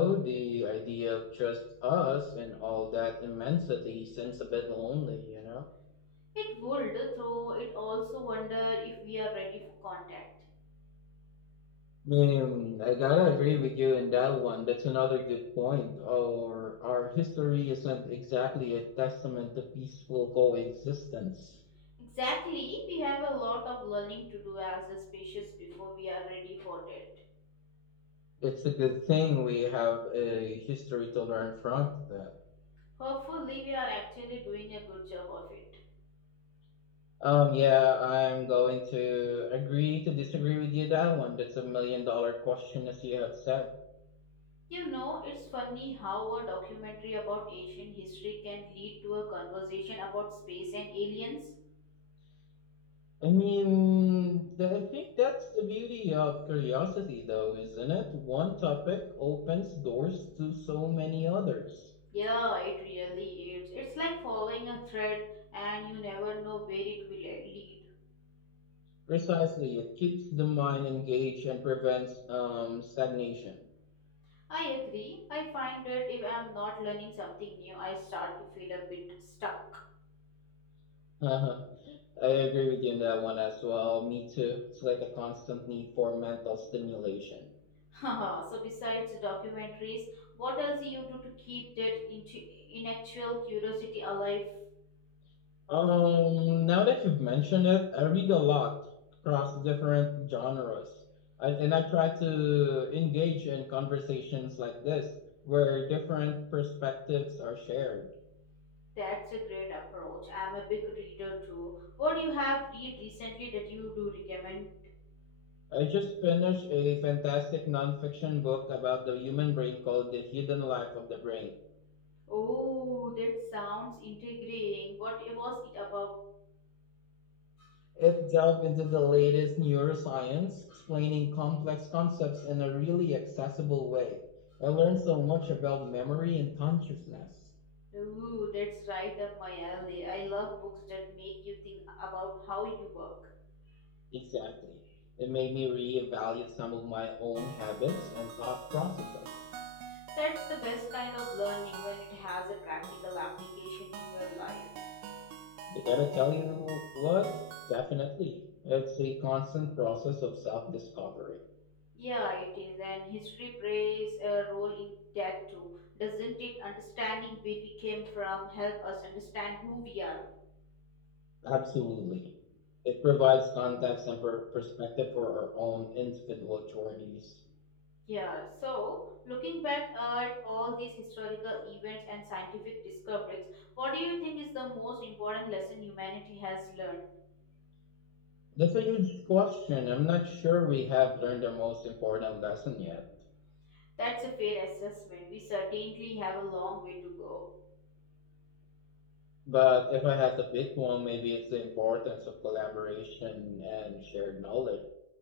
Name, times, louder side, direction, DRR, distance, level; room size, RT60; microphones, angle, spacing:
voice 1, 0.0-5.6 12.1-21.6 28.4-32.3 37.2-43.7 53.2-61.8 69.1-73.6 81.2-81.6 81.8-87.5 95.7-98.7 99.2-100.9 101.4-105.1 105.5-108.1 115.7-121.5 128.0-134.2 134.6-137.3 144.1-144.8 145.2-149.3 155.7-157.3 157.7-158.4 158.6-161.4 171.4-172.2 172.9-177.3 188.6-193.0 199.5-204.9, left 10 dB, 85° left, 6 dB, 2.3 m, -30 dB
voice 2, 6.4-9.5 9.8-10.2 22.2-25.4 25.8-27.0 33.0-35.6 44.7-51.4 62.1-65.2 65.5-67.7 74.5-78.3 78.6-78.8 79.4-79.5 87.9-90.0 90.4-91.2 91.5-92.4 92.7-94.4 109.0-111.7 112.0-114.7 122.3-126.1 137.9-143.1 150.2-153.3 153.6-154.6 162.0-165.7 166.0-170.1 178.1-178.9 179.3-180.9 181.2-182.5 183.1-183.4 183.8-187.0 194.0-194.1 194.4-197.4, left 2 dB, 60° left, -4 dB, 2.5 m, -36 dB
Centaur Forest, 147.4-157.8, right 7 dB, 80° right, 2.4 m, -46 dB
8.0 x 4.5 x 5.7 m, 0.73 s
omnidirectional pair, 4.9 m